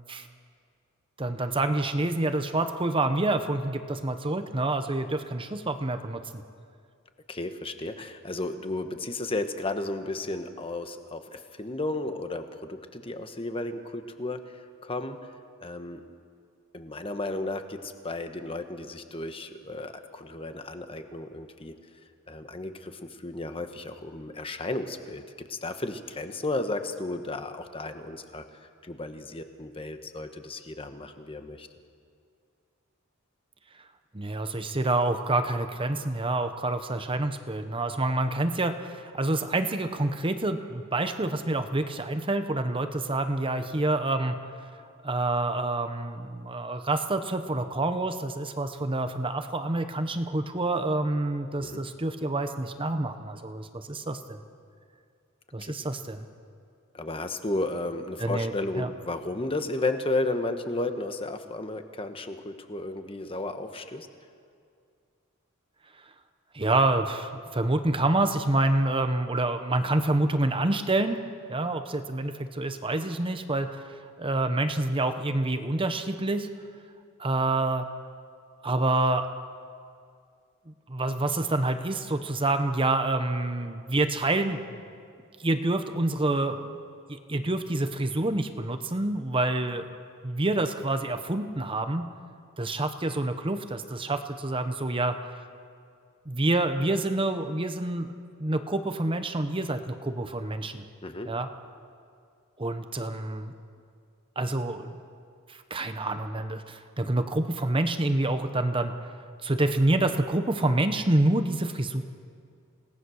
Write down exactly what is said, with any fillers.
Dann dann sagen die Chinesen: „Ja, das Schwarzpulver haben wir erfunden, gebt das mal zurück, ne? Also, ihr dürft keine Schusswaffen mehr benutzen.“ Okay, verstehe. Also, du beziehst das ja jetzt gerade so ein bisschen aus auf Erfindungen oder Produkte, die aus der jeweiligen Kultur kommen. Ähm, in meiner Meinung nach geht's bei den Leuten, die sich durch, äh, kulturelle Aneignung irgendwie, ähm, angegriffen fühlen, ja häufig auch um Erscheinungsbild. Gibt's da für dich Grenzen oder sagst du, da auch da in unserer globalisierten Welt sollte das jeder machen, wie er möchte? Ne, also ich sehe da auch gar keine Grenzen, ja, auch grade aufs Erscheinungsbild, ne? Also, man man kennt's ja, also das einzige konkrete Beispiel, was mir auch wirklich einfällt, wo dann Leute sagen: „Ja, hier, ähm, äh, ähm, äh, Rastazöpfe oder Cornrows, das ist was von der von der afroamerikanischen Kultur, ähm, das Mhm, das dürft ihr Weißen nicht nachmachen.“ Also, was was ist das denn? Was okay. ist das denn? Aber hast du, ähm, 'ne Äh, ne, Vorstellung, ja. warum das eventuell dann manchen Leuten aus der afroamerikanischen Kultur irgendwie sauer aufstößt? Ja, vermuten kann man's. Ich meine, ähm oder man kann Vermutungen anstellen. Ja, ob's jetzt im Endeffekt so ist, weiß ich nicht, weil, äh, Menschen sind ja auch irgendwie unterschiedlich. Äh, aber was was es dann halt ist, sozusagen, ja, ähm, wir teilen ihr dürft unsere ihr ihr dürft diese Frisur nicht benutzen, weil wir das quasi erfunden haben. Das schafft ja so 'ne Kluft. Das das schafft ja zu sagen so: „Ja, wir wir sind 'ne wir sind 'ne Gruppe von Menschen und ihr seid 'ne Gruppe von Menschen“, Mhm. ja? Und, ähm, also, keine Ahnung, ne, 'ne 'ne Gruppe von Menschen irgendwie auch dann dann zu definieren, dass 'ne Gruppe von Menschen nur diese Frisur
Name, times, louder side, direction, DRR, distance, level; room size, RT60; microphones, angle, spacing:
voice 1, 1.2-6.4 34.1-44.7 45.0-54.4 55.5-56.2 58.2-58.5 58.8-58.9 66.5-71.2 71.5-76.5 77.2-77.9 78.6-79.3 80.7-84.8 85.4-86.7 87.1-90.0 90.2-92.1 92.6-95.3 96.3-98.1 98.4-100.8 101.3-101.5 102.6-103.5 104.4-105.0 105.5-109.1 109.4-112.0, right 2 dB, 25° right, 8 dB, 0.9 m, -27 dB
voice 2, 7.3-14.5 14.8-15.3 15.6-16.0 16.7-21.7 22.3-25.2 25.5-28.4 28.8-31.7 51.6-51.8 55.6-55.7 56.9-64.1 101.0-101.3, left 2 dB, 25° left, 7 dB, 1.2 m, -33 dB
29.0 x 18.5 x 6.4 m, 2.3 s
head